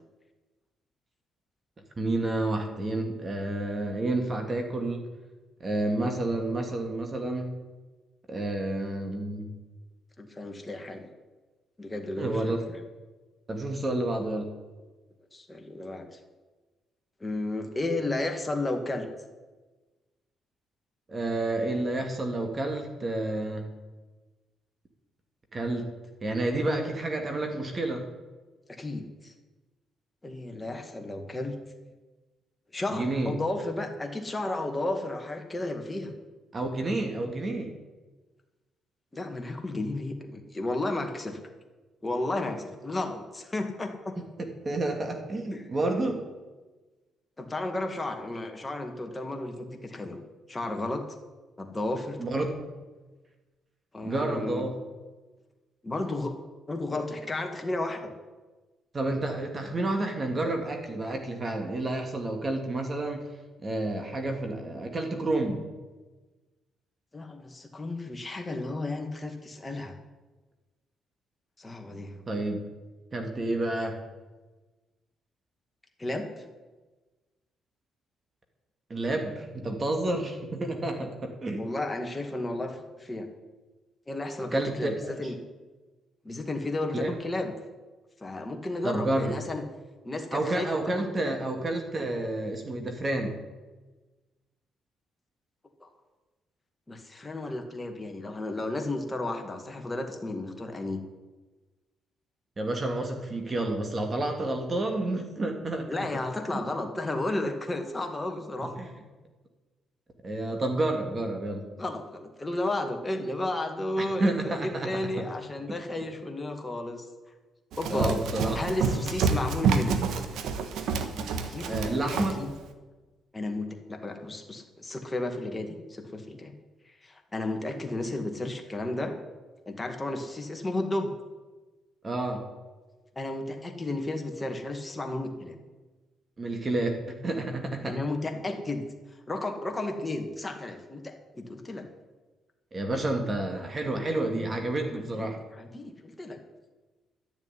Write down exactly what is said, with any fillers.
تخمينة واحدة ين... آه ينفع تاكل. آه مثلا مثلا مثلا آه فانا مش لاقي حاجة، بجد بجد مش لاقي ولا. حاجة. طب شوف السؤال اللي بعده يلا. السؤال اللي بعده. أمم، ايه اللي هيحصل لو كلت؟ آه ايه اللي هيحصل لو كلت؟ آه كلت يعني دي بقى اكيد حاجة هتعمل لك مشكلة. اكيد. ايه اللي هيحصل لو كلت؟ شعر او جنيه. ضوافر بقى، اكيد شعر او ضوافر او حاجات كده هيبقى فيها. او جنيه او جنيه. لا، ما انا هاكل جنيه ليه؟ والله ما هكسفك، والله ما هكسفك غلط. برضو. طب تعالى نجرب شعر. ما- شعر انت قلت المره اللي فاتت كانت حلوه. شعر غلط. الضوافر. برضو. جرب أم... ضوافر. برضو غ... برضو غلط. احنا كده عندنا تخمينه واحده. طب انت تخمين واحدة، احنا نجرب اكل بقى، اكل فعلا. ايه اللي هيحصل لو كلت مثلا آه حاجة في ال- اكلت كرومب. لا بس كرنب مش حاجه اللي هو يعني تخاف تسالها. صعبه دي. طيب كلت ايه بقى؟ كلاب. اللاب، انت بتهزر. والله انا شايف ان والله ف- فيها. ايه اللي يحصل لو كلت كلت كلاب، بالذات ان بالذات ان في دول بتاكل كلاب. كلاب. فممكن طب نجرب يعني جرب. مثلا. الناس كانت او ك... خايفه او تاكل. كلت او كلت آه، اسمه ايه ده، فران. بس فران ولا كلاب؟ يعني لو هن... لو لازم نختار واحده، اصل احنا فضلنا تسمين نختار اني. يا باشا انا واثق فيك، يلا بس لو طلعت غلطان. لا هي هتطلع غلط. انا بقول لك صعبه قوي بصراحه. يا- طب جرب جرب يلا. غلط غلط. اللي بعده اللي بعده. نسأل التاني عشان ده خايش مننا خالص. اوبا. اه بصراحة. هل السوسيس معمول من اكيد. آه، اللحمة. انا مت... لا لا، بص بص ثق فيا بقى في اللي جاي دي، ثق فيا في اللي جاي. انا متاكد الناس اللي بتسيرش الكلام ده. انت عارف طبعا السوسيس اسمه هوت دوج. اه انا متاكد ان في ناس بتسيرش هل السوسيس معمول من الكلاب. من الكلاب. انا متاكد. رقم رقم اتنين تسعة آلاف متاكد قلت لك. يا باشا انت، حلوة حلوة دي عجبتني بصراحة. حبيبي قلت لك.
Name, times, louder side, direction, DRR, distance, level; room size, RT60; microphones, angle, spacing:
voice 1, 2.0-5.0 5.6-7.5 8.3-9.5 12.2-12.6 13.5-14.5 21.1-23.7 25.5-25.9 26.2-28.0 32.9-33.3 36.5-37.7 44.2-46.2 52.2-52.5 54.0-54.8 58.9-63.2 63.6-65.6 72.3-72.6 73.1-74.0 78.9-81.6 84.5-85.3 86.9-87.2 88.8-89.3 90.3-93.4 102.6-106.1 106.5-106.6 108.8-108.9 110.2-111.7 114.0-115.2 117.9-118.6 121.7-122.3 132.0-132.4 136.4-137.9 142.7-145.4, right 2 dB, 35° right, 4 dB, 2.2 m, -30 dB
voice 2, 10.2-11.1 11.8-12.8 15.3-16.2 17.2-19.1 28.7-29.3 30.2-31.6 32.7-36.1 39.1-41.4 42.0-44.1 45.5-45.6 47.4-50.2 50.5-51.1 51.6-52.3 53.9-54.7 55.8-56.4 56.7-58.1 67.1-70.0 71.6-72.2 76.0-76.4 81.5-83.3 84.1-85.4 86.2-87.5 88.2-89.6 90.0-91.4 95.8-95.9 96.9-101.0 105.9-108.8 111.8-117.1 117.8-118.2 118.5-120.0 121.5-122.5 123.3-126.5 127.0-129.1 129.7-131.1 133.2-135.6 137.8-138.9 139.3-141.9 145.1-146.4, left 2 dB, 20° left, 4 dB, 2.2 m, -33 dB
Run, 117.7-122.4, right 5 dB, 80° right, 1.3 m, -28 dB
12.0 x 7.2 x 9.9 m, 1.2 s
cardioid pair, 90°, 0 cm